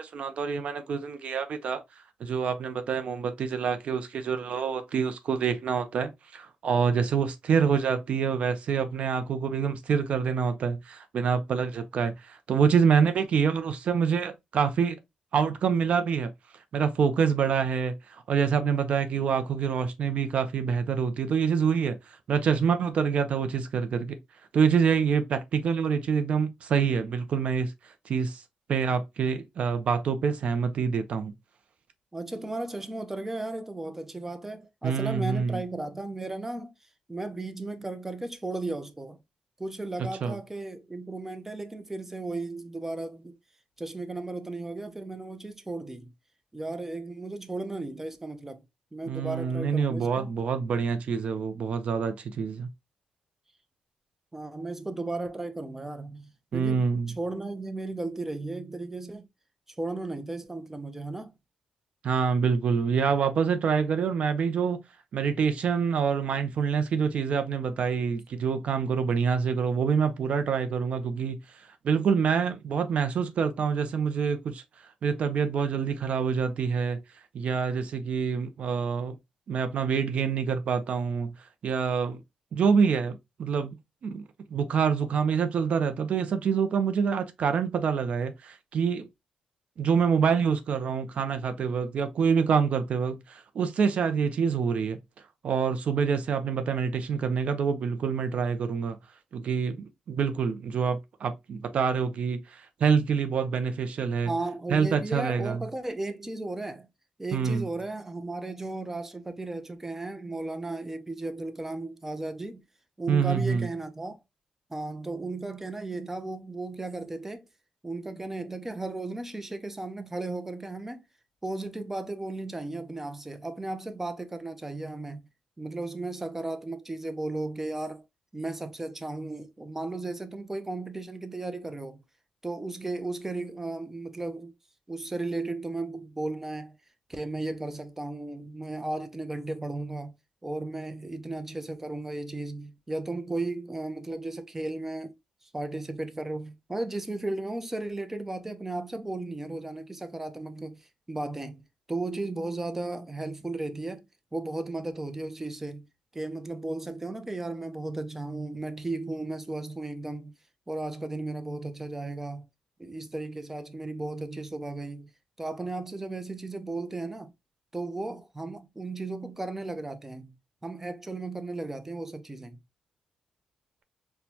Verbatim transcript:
सुना था और ये मैंने कुछ दिन किया भी था। जो आपने बताया मोमबत्ती जला के उसकी जो लौ होती है उसको देखना होता है, और जैसे वो स्थिर हो जाती है वैसे अपने आंखों को भी एकदम स्थिर कर देना होता है बिना पलक झपकाए। तो वो चीज मैंने भी की है और उससे मुझे काफी आउटकम मिला भी है। मेरा फोकस बढ़ा है, और जैसे आपने बताया कि वो आंखों की रोशनी भी काफी बेहतर होती है, तो ये चीज हुई है। मेरा चश्मा भी उतर गया था वो चीज कर करके। तो ये चीज है, ये प्रैक्टिकल और ये चीज एकदम सही है। बिल्कुल मैं इस चीज पे आपके अ, बातों पे सहमति देता हूँ। अच्छा, तुम्हारा चश्मा उतर गया यार, ये तो बहुत अच्छी बात है। असल में हम्म मैंने ट्राई हम्म। करा था, मेरा ना, मैं बीच में कर करके छोड़ दिया उसको। कुछ लगा अच्छा। था कि इम्प्रूवमेंट है, लेकिन फिर से वही दोबारा चश्मे का नंबर उतना ही हो गया, फिर मैंने वो चीज़ छोड़ दी। यार एक मुझे छोड़ना नहीं था इसका मतलब। मैं दोबारा हम्म, ट्राई नहीं नहीं, वो करूंगा बहुत इसको। बहुत बढ़िया चीज है, वो बहुत ज्यादा अच्छी चीज है। हाँ, मैं इसको दोबारा ट्राई करूंगा यार, क्योंकि हम्म। छोड़ना ये मेरी गलती रही है एक तरीके से। छोड़ना नहीं था इसका मतलब मुझे, है ना। हाँ बिल्कुल, ये आप वापस से ट्राई करें। और मैं भी जो मेडिटेशन और माइंडफुलनेस की जो चीज़ें आपने बताई कि जो काम करो बढ़िया से करो, वो भी मैं पूरा ट्राई करूंगा। क्योंकि बिल्कुल मैं बहुत महसूस करता हूँ जैसे मुझे कुछ, मेरी तबीयत बहुत जल्दी खराब हो जाती है, या जैसे कि अ, मैं अपना वेट गेन नहीं कर पाता हूँ, या जो भी है मतलब म, बुखार जुकाम ये सब चलता रहता है। तो ये सब चीज़ों का मुझे आज कारण पता लगा है कि जो मैं मोबाइल यूज कर रहा हूँ खाना खाते वक्त या कोई भी काम करते वक्त, उससे शायद ये चीज हो रही है। और सुबह जैसे आपने बताया मेडिटेशन करने का, तो वो बिल्कुल मैं ट्राई करूंगा। क्योंकि बिल्कुल जो आप आप बता रहे हो कि हेल्थ के लिए बहुत बेनिफिशियल है, हाँ, और हेल्थ ये भी अच्छा है। रहेगा। और पता है एक चीज और है, एक चीज हम्म और है। हमारे जो राष्ट्रपति रह चुके हैं मौलाना एपीजे अब्दुल कलाम आजाद जी, हम्म उनका हम्म भी ये हम्म कहना था। हाँ, तो उनका कहना ये था, वो वो क्या करते थे, उनका कहना ये था कि हर रोज ना शीशे के सामने खड़े होकर के हमें पॉजिटिव बातें बोलनी चाहिए, अपने आप से अपने आप से बातें करना चाहिए हमें। मतलब उसमें सकारात्मक चीजें बोलो कि यार मैं सबसे अच्छा हूँ। मान लो जैसे तुम कोई कंपटीशन की तैयारी कर रहे हो, तो उसके उसके रि- अ, मतलब उससे रिलेटेड तुम्हें ब- बोलना है कि मैं ये कर सकता हूँ, मैं आज इतने घंटे पढ़ूंगा और मैं इतने अच्छे से करूंगा ये चीज़। या तुम कोई अ, मतलब जैसे खेल में पार्टिसिपेट कर रहे हो, मतलब जिस भी फील्ड में हो, उससे रिलेटेड बातें अपने आप से बोलनी है रोजाना की, सकारात्मक बातें। तो वो चीज़ बहुत ज़्यादा हेल्पफुल रहती है। वो बहुत मदद होती है उस चीज़ से, कि मतलब बोल सकते हो ना कि यार मैं बहुत अच्छा हूँ, मैं ठीक हूँ, मैं स्वस्थ हूँ एकदम, और आज का दिन मेरा बहुत अच्छा जाएगा। इस तरीके से आज की मेरी बहुत अच्छी सुबह गई। तो अपने आप से जब ऐसी चीजें बोलते हैं ना, तो वो हम उन चीजों को करने लग जाते हैं, हम एक्चुअल में करने लग जाते हैं वो सब चीजें।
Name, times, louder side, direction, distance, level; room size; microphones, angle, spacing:
voice 1, 0.0-1.8 2.2-15.0 15.3-16.3 16.7-24.2 24.5-27.7 28.1-28.4 28.7-31.3 34.8-35.6 40.2-40.4 49.1-52.7 56.5-57.1 62.0-64.8 65.1-71.4 71.8-74.6 75.0-77.0 77.3-79.1 79.5-81.4 81.6-82.2 82.5-83.8 84.0-84.2 84.5-89.1 89.8-95.0 95.4-99.0 99.3-104.3 104.7-105.6 107.3-107.7 113.1-113.7, right 6 dB, 65° right, 0.5 m, -26 dB
voice 2, 32.1-36.7 37.1-39.2 39.6-43.4 43.8-46.1 46.5-48.6 48.9-50.3 54.3-59.3 59.7-61.3 104.3-106.9 107.2-112.6 113.0-114.2 114.7-117.5 117.8-121.0 121.4-125.3 125.6-128.0 128.3-132.0 132.4-134.5 134.9-136.8 137.1-140.1 140.4-145.1 145.5-154.1 154.3-155.9 156.1-160.3 160.7-162.5 162.8-165.1 165.4-167.3 167.7-170.3 170.6-172.6, right 2 dB, 15° right, 0.5 m, -35 dB
4.3 x 2.2 x 2.7 m
cardioid pair, 90°, 2 cm